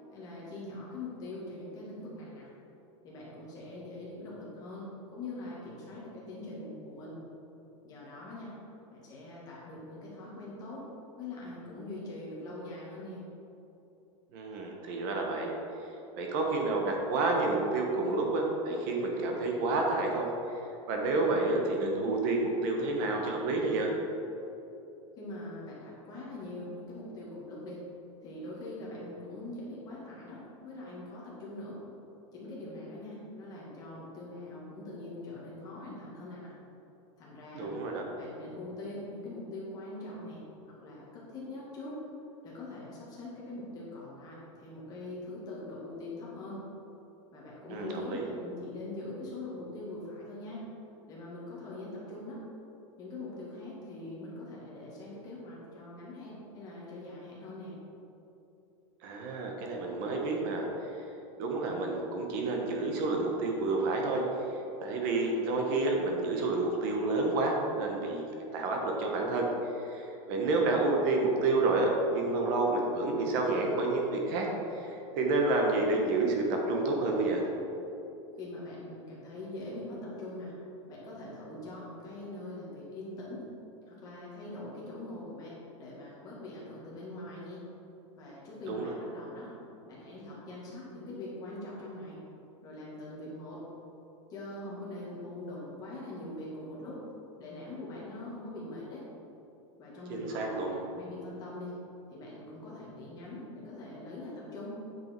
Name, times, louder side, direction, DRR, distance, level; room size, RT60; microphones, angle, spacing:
voice 1, 0.1-2.5 3.0-7.2 7.8-8.5 8.9-10.9 11.2-13.2 25.2-27.8 28.2-31.8 32.3-36.5 37.2-37.7 38.1-40.4 40.8-42.0 42.4-46.6 47.3-50.6 51.1-52.4 53.0-57.8 78.4-80.5 80.9-83.4 83.9-87.7 88.2-89.5 89.9-92.2 92.6-93.6 94.3-97.0 97.4-99.1 99.8-101.7 102.1-104.8, left 2 dB, 25° left, -6 dB, 2.0 m, -43 dB
voice 2, 14.3-15.5 16.2-20.3 20.9-23.9 37.5-38.0 47.7-48.2 59.0-60.9 61.4-64.2 64.8-68.3 68.5-74.5 74.7-77.5 88.7-88.9 100.1-100.8, right 2 dB, 40° right, 1 dB, 1.2 m, -29 dB
9.1 x 5.3 x 4.5 m, 2.9 s
supercardioid pair, 175°, 16 cm